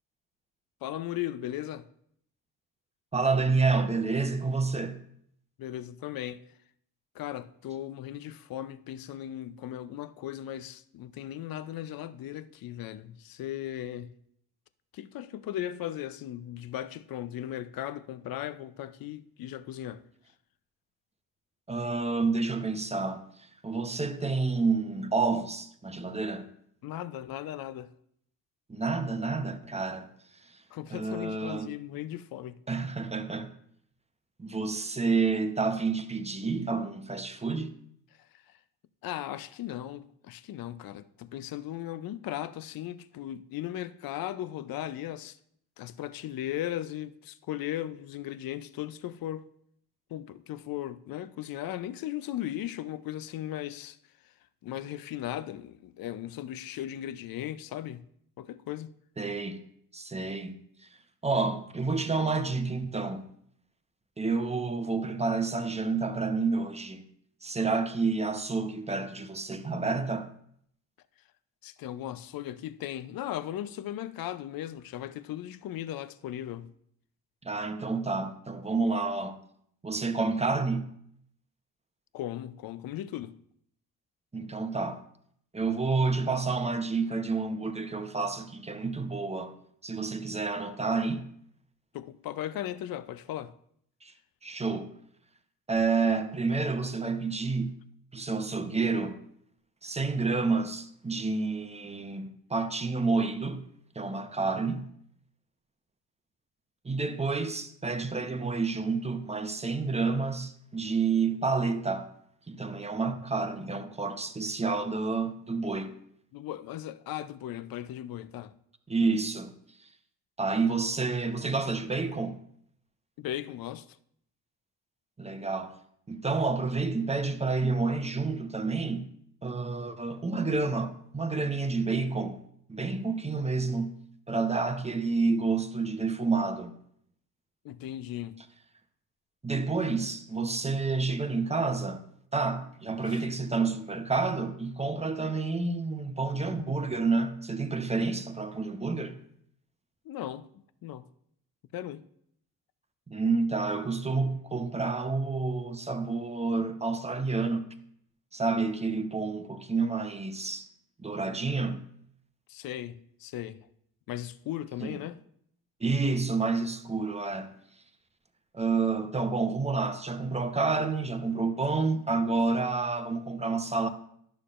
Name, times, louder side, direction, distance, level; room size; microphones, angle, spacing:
voice 1, 0.8-1.9 5.6-6.4 7.1-14.1 14.9-20.0 26.8-27.9 30.7-32.6 38.5-38.6 39.0-45.4 45.8-49.5 50.1-54.0 54.6-58.0 58.4-58.9 71.6-76.7 82.1-83.4 91.9-93.5 116.3-118.5 123.2-124.0 137.6-138.4 143.1-143.3 150.0-151.1 151.7-152.0 162.5-163.7 164.1-165.2, left 12 dB, 50° left, 0.6 m, -37 dB
voice 2, 3.1-5.0 21.7-26.5 28.7-30.1 30.5-30.6 30.9-31.7 32.7-33.5 34.4-37.8 59.2-59.6 59.9-60.6 61.2-63.2 64.2-67.0 67.4-70.3 77.4-79.4 79.8-80.9 84.3-85.0 85.5-89.6 89.8-91.3 94.0-94.1 94.4-95.0 95.7-97.7 98.1-99.2 99.8-103.6 103.9-104.9 106.8-112.1 112.5-116.0 118.9-119.5 120.4-122.4 125.2-125.8 126.1-129.1 129.4-132.4 132.7-133.9 134.3-136.8 139.4-142.0 142.3-149.2 153.1-157.7 158.3-160.7 161.0-161.8 164.8-164.9 165.8-167.5 168.5-173.9, right 4 dB, 15° right, 0.8 m, -29 dB
11.5 x 6.4 x 2.5 m
supercardioid pair, 60°, 44 cm